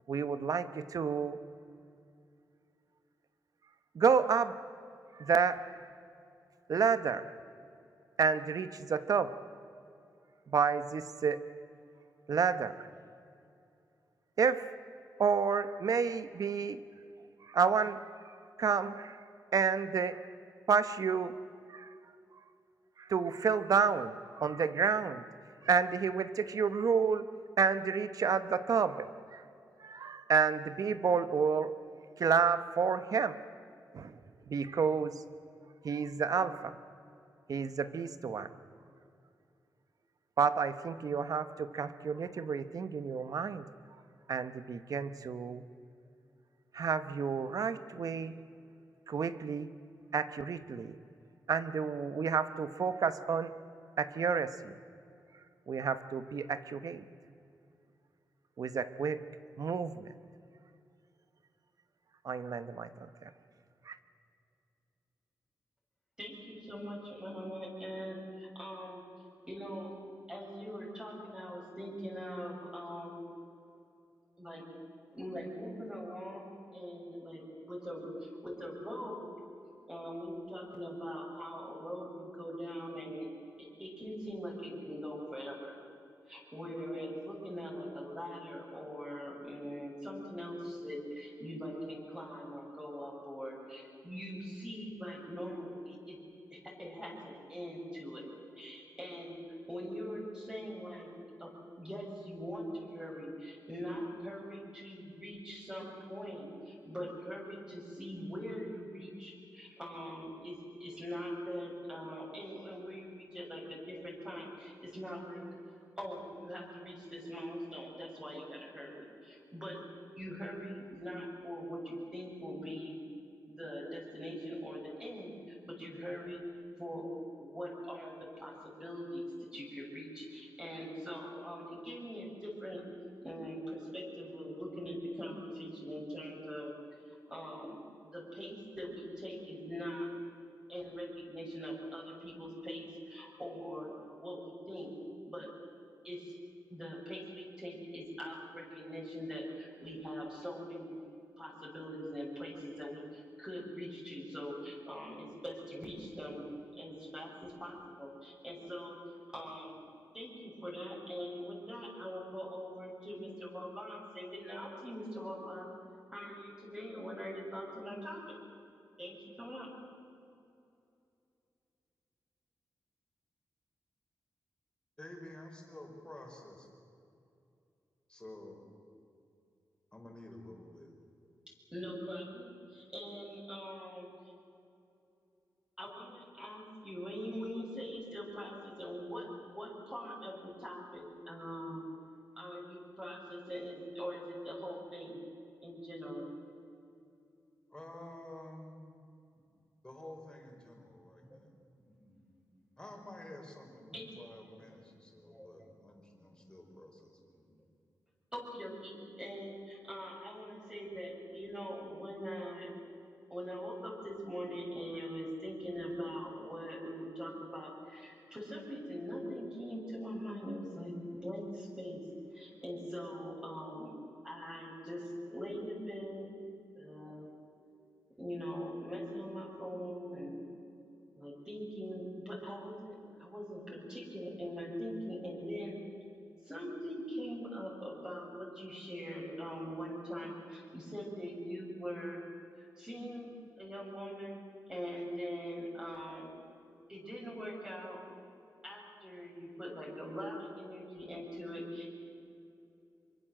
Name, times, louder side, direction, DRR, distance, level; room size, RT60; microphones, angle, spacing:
voice 1, 0.1-1.4 3.9-4.6 5.2-5.6 6.7-7.2 8.2-9.3 10.5-11.4 12.3-12.9 14.4-14.7 15.2-16.8 17.4-18.0 18.6-19.2 19.5-20.2 20.7-21.3 21.7-21.9 23.0-25.2 25.6-27.3 27.6-29.4 29.8-31.7 32.2-33.4 33.9-34.2 34.5-35.2 35.8-36.7 37.5-38.5 40.4-43.7 44.3-45.6 46.7-48.3 49.1-49.7 50.1-50.9 51.5-53.6 54.0-54.7 55.7-57.0 58.6-59.2 59.6-60.1 62.2-62.9 63.2-63.3 63.9-64.0, right 6 dB, 60° right, 12 dB, 1.1 m, -30 dB
voice 2, 66.2-69.0 69.4-69.9 70.3-73.2 74.4-74.6 75.1-79.3 79.9-83.3 83.8-85.8 86.3-96.2 96.5-98.2 98.6-99.4 99.7-101.1 101.4-101.5 101.8-119.8 120.2-123.0 123.5-126.4 126.8-127.1 127.4-132.8 133.2-136.7 137.1-140.1 140.7-144.9 145.2-145.5 146.0-146.3 146.7-150.9 151.4-156.5 156.7-159.0 159.3-159.8 160.1-165.7 166.1-168.4 169.0-169.7 181.7-184.1 185.8-191.9 192.4-195.2 195.6-196.2 201.2-201.4 201.9-202.3 202.5-202.6 203.9-204.2 205.2-205.7 208.3-212.7 213.3-222.1 222.3-223.9 224.2-226.3 226.7-227.3 228.2-230.4 231.2-235.8 236.5-242.2 242.8-243.3 243.6-244.4 244.7-246.3 246.9-248.0 248.6-251.9, equal, 10° right, -3 dB, 7.0 m, -43 dB
voice 3, 175.0-176.7 178.1-178.6 179.9-180.9 197.7-198.9 199.8-201.5 202.8-207.2, left 1 dB, 10° left, 1 dB, 5.2 m, -50 dB
26.0 x 24.0 x 7.8 m, 2.6 s
wide cardioid pair, 150°, 7 cm